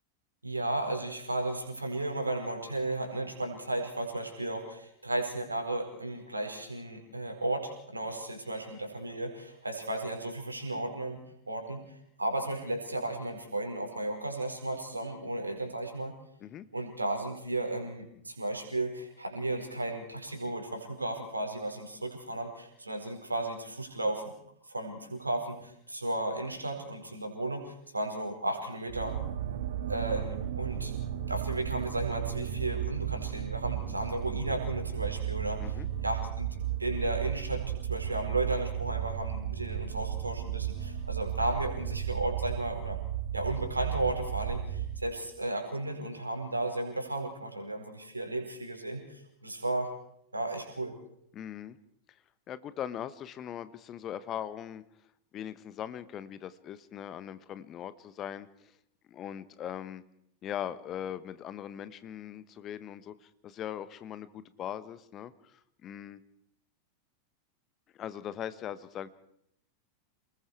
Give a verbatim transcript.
Ja, also ich war sonst mit Familie immer gerne im Hotel, hatte 'ne entspannte Zeit. Ich war zum Beispiel auch dreizehn Jahre im gleichen, äh, Ort an der Ostsee zum Beispiel mit der Familie. Heißt, ich war jetzt an so vielen verschiedenen Orten Orten. Aber zum Beispiel letztes Jahr war ich mit meinen Freunden auf Mallorca das erste Mal zusammen, ohne Eltern, sage ich mal. Mhm. Und da sind wir, ähm zum Beispiel hatten wir uns kein Taxi geholt vom Flughafen quasi, was uns zurückgefahren hat, sondern sind quasi zu Fuß gelaufen vom Flughafen zur Innenstadt und zu unserer Wohnung. Das waren so acht Kilometer. Äh, und auf dem Weg haben wir, sage ich mal, ziemlich viel unbekannt stehen. Da haben wir uns andere Ruinen angeguckt zum Beispiel oder Mhm. ja, sind in der Innenstadt zum Beispiel haben Leute angesprochen, einfach haben mit denen uns ausgetauscht und das ist also da haben wir unsichere Orte, sage ich mal, oder ja, unbekannte Orte vor allem selbst, äh, erkundet und haben da sehr gute Erfahrungen gemacht. Also wir haben wirklich viel erlebt, viel gesehen und das war, ja, echt cool. Mhm. Ja gut, dann hast du schon noch mal 'n bisschen so Erfahrungen wenigstens sammeln können, wie das ist, ne, an 'nem fremden Ort zu sein und, ähm, ja, äh, mit anderen Menschen zu reden und so. Das ist ja auch schon mal 'ne gute Basis, ne? Hm. Also, das heißt ja sozusagen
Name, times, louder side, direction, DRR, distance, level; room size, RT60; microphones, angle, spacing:
voice 1, 0.4-11.2 11.5-16.1 16.7-24.3 24.7-29.2 29.9-30.9 31.3-36.5 36.8-43.0 43.3-49.9 50.3-51.0, right 2 dB, 80° right, 5 dB, 4.6 m, -34 dB
sound 1, 28.9-45.1, right 11 dB, 60° right, 1.4 m, -34 dB
voice 2, 51.3-51.8 52.5-54.8 55.3-58.8 59.1-60.0 60.4-66.2 67.9-69.1, left 10 dB, 30° left, 14 dB, 1.2 m, -40 dB
29.0 x 20.0 x 4.8 m, 0.74 s
figure-of-eight pair, 90°, 0 cm